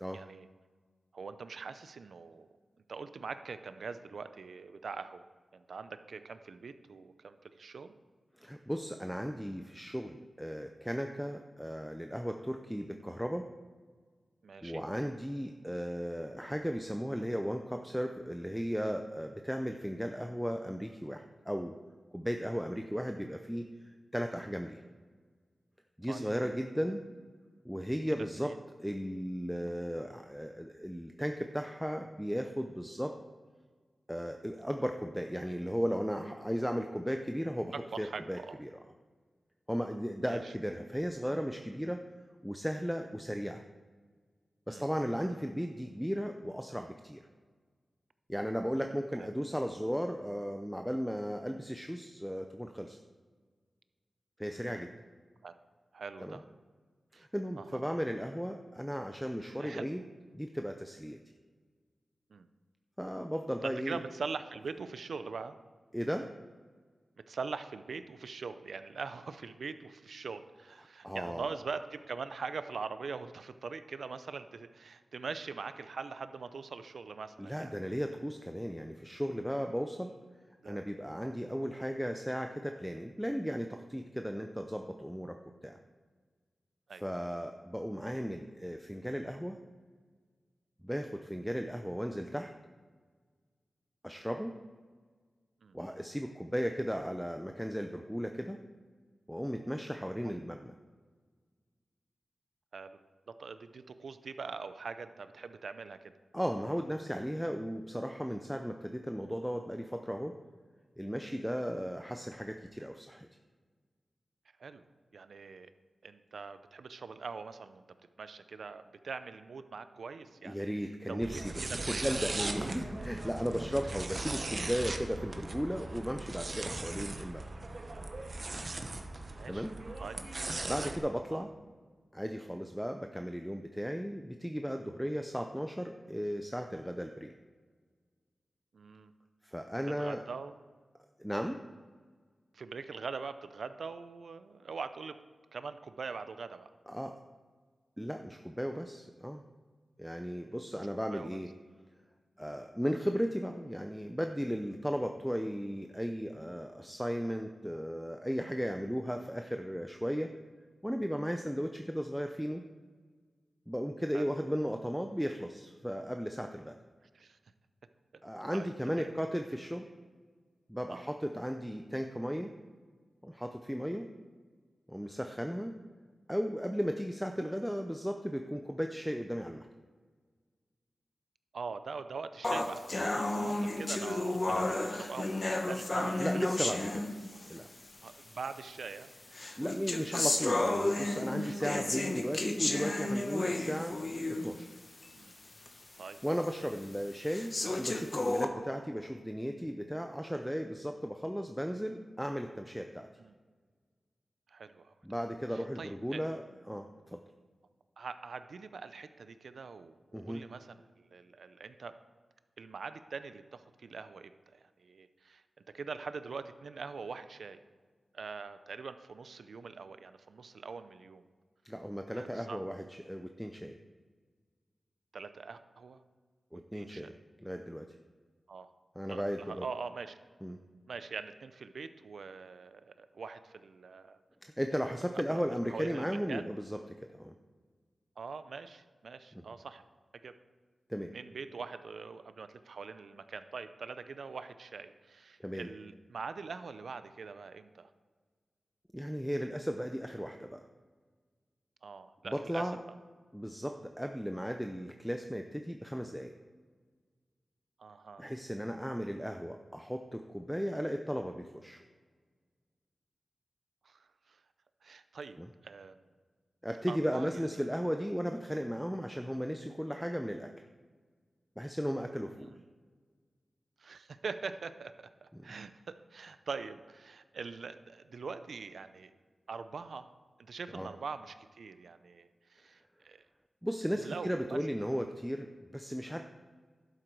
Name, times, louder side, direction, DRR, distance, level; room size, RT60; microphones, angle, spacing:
voice 1, 0.1-0.5 1.1-2.5 2.9-5.2 5.5-7.9 14.4-14.8 26.1-26.2 28.4-28.6 37.7-38.6 40.2-40.5 44.7-44.8 49.2-49.3 54.5-54.9 55.4-55.5 55.9-56.4 57.1-57.3 57.6-57.8 59.4-59.9 62.3-62.5 63.6-65.5 67.3-77.7 80.6-80.8 81.2-81.3 86.9-87.0 95.6-95.8 100.2-100.3 102.7-103.0 103.3-106.0 114.6-114.8 115.1-115.7 116.0-117.8 118.2-120.7 121.1-122.1 127.8-128.0 129.4-129.7 130.0-130.2 130.8-130.9 131.3-131.5 138.7-139.1 140.0-140.5 142.5-145.2 145.5-146.7 151.1-151.4 152.4-152.5 164.1-164.3 167.1-167.4 168.5-169.1 170.9-171.0 175.0-175.2 181.5-186.5 188.0-189.1 191.4-191.8 195.1-195.3 196.0-196.2 203.2-203.4 204.5-204.9 205.5-206.2 208.0-211.9 212.6-215.4 215.7-217.6 218.1-221.2 222.1-222.6 225.1-226.0 226.7-227.1 228.5-228.7 229.1-230.2 230.9-234.2 235.1-235.4 235.7-236.5 238.2-239.8 240.2-240.3 241.1-247.9 251.8-252.7 257.8-258.3 263.8-264.4 264.8-265.4 265.6-266.0 266.9-267.4 272.4-272.6 273.8-279.1 279.5-280.1 280.4-283.2 283.9-284.6, right 5 dB, 80° right, 11 dB, 0.6 m, -43 dB
voice 2, 8.4-13.5 14.6-21.8 22.1-23.7 24.1-24.8 26.0-27.0 27.6-28.5 28.8-33.1 34.1-38.7 39.7-42.0 42.4-43.6 44.7-47.2 48.3-53.0 54.4-54.9 56.2-56.4 57.2-60.0 60.3-61.2 63.0-64.0 65.9-66.3 71.0-71.4 77.4-80.1 80.7-85.8 87.0-89.6 90.8-92.5 94.0-94.5 95.7-98.6 99.3-100.7 106.3-110.4 111.0-113.3 120.4-127.4 129.5-129.8 130.6-131.5 132.1-137.3 139.4-140.2 141.2-141.6 146.9-147.2 148.0-149.4 150.0-151.5 152.4-160.3 160.8-162.6 163.7-166.8 168.2-169.9 170.7-172.5 173.2-174.1 174.9-175.7 176.3-179.7 183.0-183.2 184.5-184.6 186.2-187.1 187.5-187.7 189.6-194.0 194.3-194.7 196.2-203.1 205.0-207.2 210.1-210.4 221.6-223.8 226.5-227.1 227.4-227.9 229.0-229.6 230.4-230.6 234.4-237.3 239.3-239.4 240.9-241.1 245.4-245.7 248.9-250.6 252.2-252.8 253.3-256.3 258.2-261.8 265.4-265.5 266.6-270.5 271.6-272.5 275.4-275.5 280.7-280.9 283.6-286.2, equal, ahead, 4 dB, 0.5 m, -36 dB
sound 1, 121.2-131.0, right 2 dB, 45° right, 0.9 m, -39 dB
sound 2, 182.4-187.6 188.4-188.5 189.3-194.6 195.0-195.1 195.7-195.8 196.4-196.5 197.3-198.5, left 2 dB, 40° left, 1.0 m, -32 dB
11.5 x 7.9 x 4.6 m, 1.5 s
wide cardioid pair, 90°, 0 cm